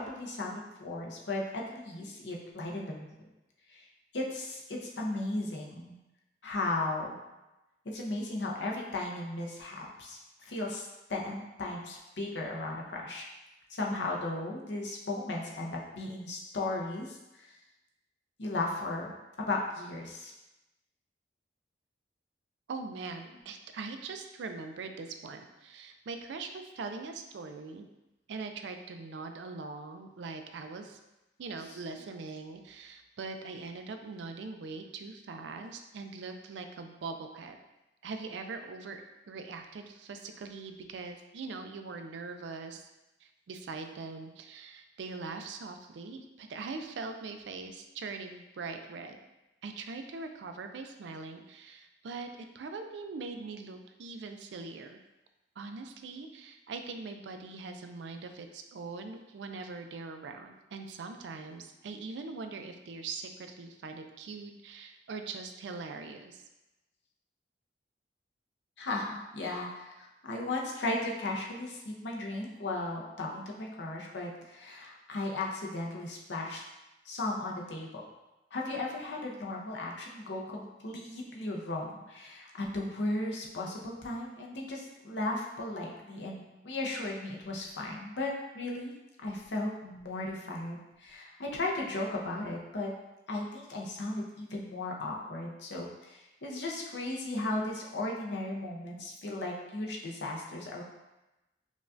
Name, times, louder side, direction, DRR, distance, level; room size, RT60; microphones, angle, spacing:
voice 1, 0.0-3.1 3.7-3.8 4.1-5.9 6.4-7.2 7.8-13.2 13.7-17.5 18.4-19.1 19.4-20.3 68.8-76.7 77.0-78.0 78.5-88.9 89.2-92.9 93.3-100.8, left 2 dB, 70° left, -1 dB, 0.7 m, -36 dB
voice 2, 22.7-27.9 28.3-31.0 31.4-37.6 38.0-39.0 39.3-42.9 43.2-49.2 49.6-52.3 52.5-55.0 55.6-66.4, right 4 dB, 75° right, 6 dB, 0.4 m, -42 dB
5.1 x 2.3 x 2.5 m, 0.99 s
head